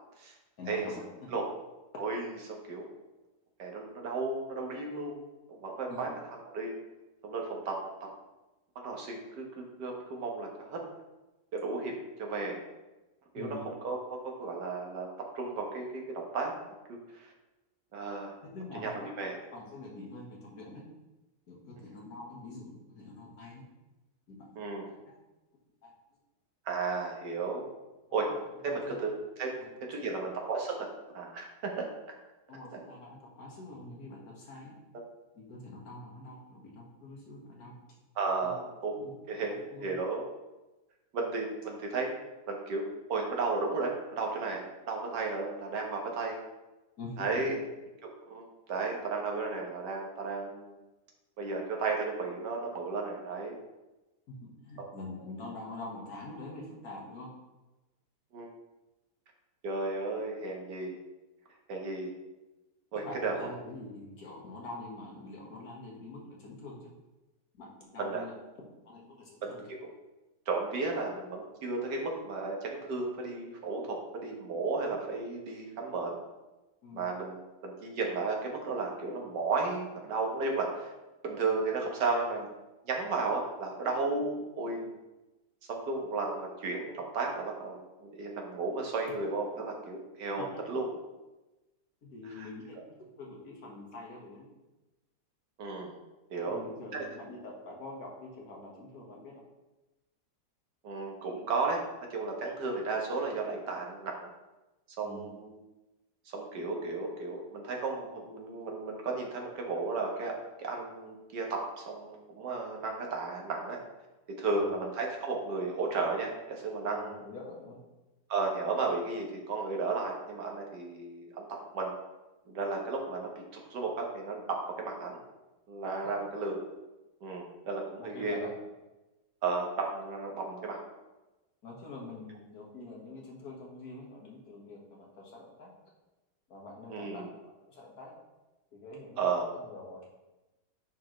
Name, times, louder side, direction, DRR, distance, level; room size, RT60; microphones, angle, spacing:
voice 1, 0.6-1.3 5.9-6.1 13.4-13.6 18.4-19.3 19.5-20.8 21.5-23.7 24.3-24.5 24.8-24.9 28.7-29.0 29.6-29.7 30.0-30.1 32.5-34.7 35.4-37.8 38.4-38.5 39.0-39.4 39.7-40.0 47.0-47.3 54.4-57.3 62.9-66.9 67.6-68.3 68.9-69.6 76.8-77.0 90.4-90.6 92.0-92.8 93.2-94.5 96.4-99.4 105.0-105.2 114.5-114.7 116.9-117.8 126.0-126.1 128.1-128.5 131.6-135.7 136.5-138.1 138.7-139.2 139.7-140.0, left 2 dB, 65° left, -2 dB, 1.9 m, -45 dB
voice 2, 2.0-2.9 3.6-5.2 5.5-6.7 7.2-8.1 8.8-10.8 11.5-11.9 12.2-12.6 13.3-15.1 15.3-17.3 17.9-18.3 18.7-19.3 24.5-24.9 26.6-27.7 28.1-28.3 28.6-29.5 29.9-30.9 31.1-32.1 38.1-38.9 39.3-39.5 39.8-40.2 41.1-42.1 42.5-42.8 43.1-46.3 47.2-47.6 48.3-50.7 51.4-53.5 58.3-58.5 59.6-61.0 61.7-62.1 62.9-63.5 68.0-68.2 69.4-69.6 70.5-76.2 76.9-77.3 77.6-80.9 81.2-82.5 82.8-84.9 85.7-90.9 92.2-92.5 92.7-92.8 95.6-95.9 96.3-96.6 96.9-97.1 100.8-101.8 102.1-104.3 105.0-105.6 106.3-113.8 114.4-117.1 118.3-121.5 121.7-121.9 122.5-123.3 123.7-125.2 125.7-126.6 127.2-128.4 129.4-130.8 136.9-137.3 139.2-139.5, right 3 dB, 85° right, 1 dB, 1.8 m, -34 dB
9.2 x 4.5 x 3.1 m, 1.1 s
omnidirectional pair, 1.8 m